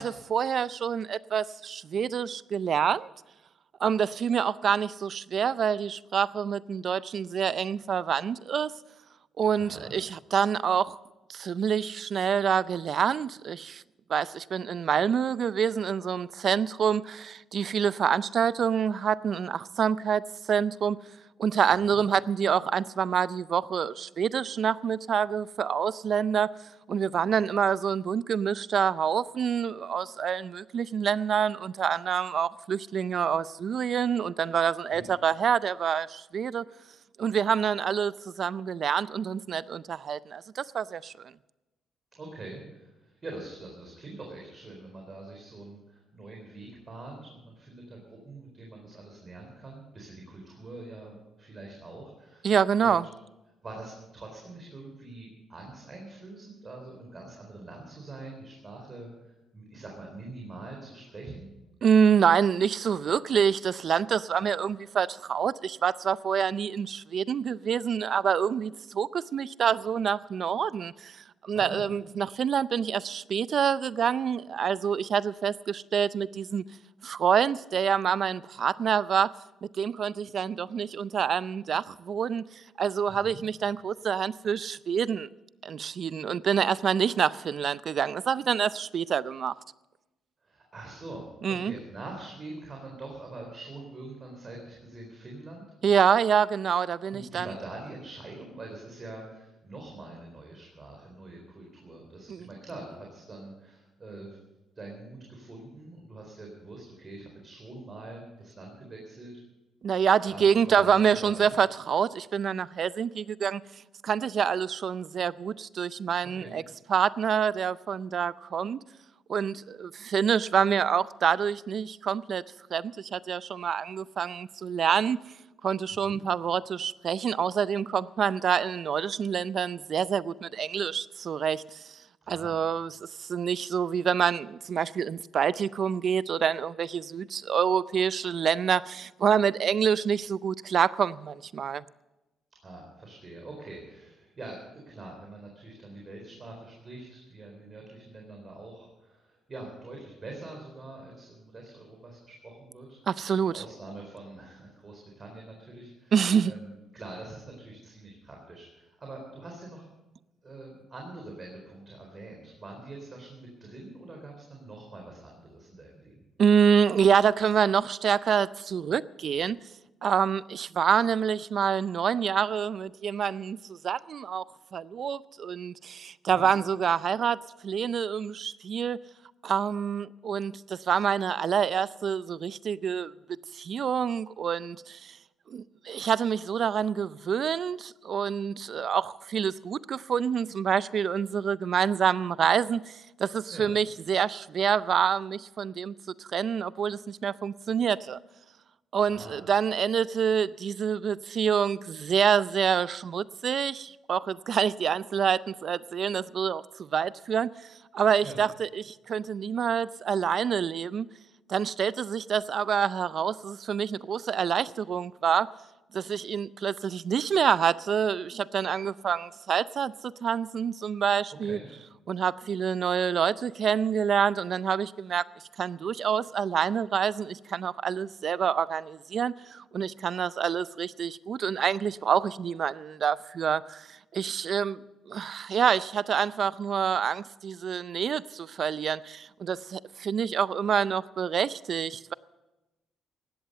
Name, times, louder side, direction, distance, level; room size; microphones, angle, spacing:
voice 1, 0.0-3.1 3.8-8.7 9.4-11.0 11.3-13.8 14.1-21.0 21.4-26.5 26.9-36.7 37.2-41.3 52.4-53.1 61.8-71.2 71.4-76.6 77.0-79.3 79.8-82.4 82.8-85.3 85.6-89.5 91.4-91.7 95.8-97.5 102.3-102.5 109.8-113.6 114.0-116.6 116.9-118.8 119.3-122.4 122.7-125.2 125.6-132.0 132.3-141.8 153.1-153.6 156.1-156.5 166.4-169.6 170.0-174.4 174.7-179.0 179.4-183.1 183.5-185.2 185.5-198.2 198.9-207.5 207.9-211.1 211.5-215.5 215.9-221.6 222.1-225.2 225.6-234.8 235.1-242.1, right 7 dB, 55° right, 0.4 m, -27 dB
voice 2, 9.6-9.9 21.8-22.0 34.9-35.1 42.1-52.5 52.8-53.0 53.6-61.5 71.5-71.9 83.1-83.4 90.4-95.6 97.1-104.4 104.8-109.3 110.2-111.6 116.3-116.5 125.9-126.2 132.2-132.6 142.6-153.0 153.5-156.1 156.4-159.9 160.4-166.2 176.3-176.4 193.5-193.8 199.1-199.4 208.2-208.4 221.4-221.7, right 2 dB, 35° right, 4.1 m, -44 dB
16.0 x 11.0 x 6.7 m
cardioid pair, 90°, 0 cm